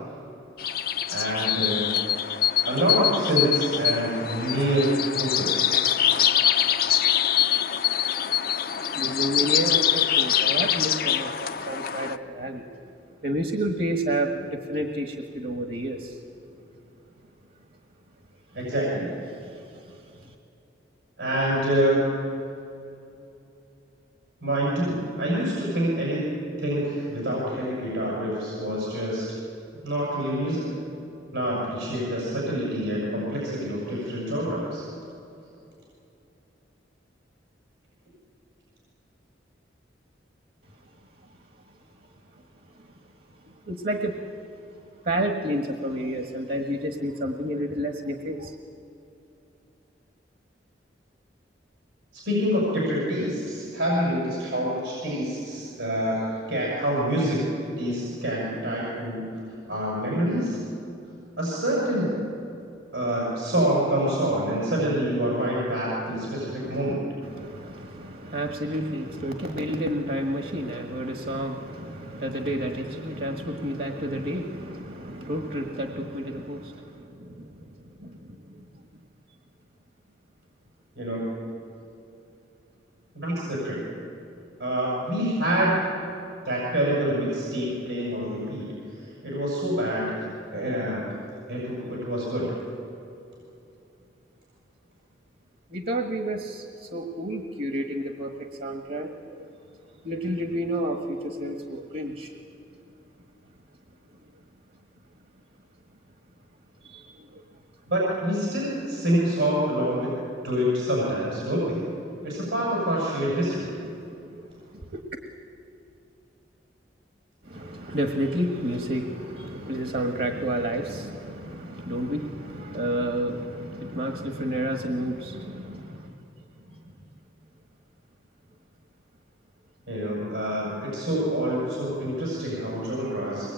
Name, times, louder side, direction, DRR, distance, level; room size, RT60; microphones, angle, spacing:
sound 1, 0.6-12.2, left 10 dB, 50° left, 0.6 m, -24 dB
voice 1, 1.1-2.3 2.6-5.8 18.5-19.1 21.2-22.0 24.4-26.3 26.6-29.4 29.8-30.6 31.3-34.8 52.1-57.4 57.8-59.4 59.7-60.6 61.4-62.1 62.9-67.0 80.9-81.4 83.1-83.9 84.6-85.8 86.4-88.7 89.2-91.1 91.5-92.5 107.9-110.1 110.4-111.8 112.2-113.8 129.9-133.5, equal, 85° right, -4 dB, 6.9 m, -26 dB
voice 2, 8.9-12.7 13.2-16.1 43.7-44.2 45.0-48.5 66.5-66.8 67.2-76.8 77.2-77.5 78.0-78.1 95.7-99.4 100.0-102.3 106.8-107.1 114.2-114.5 114.9-115.0 117.5-126.1, right 1 dB, 50° right, 4 dB, 1.5 m, -30 dB
23.5 x 21.0 x 9.0 m, 2.8 s
head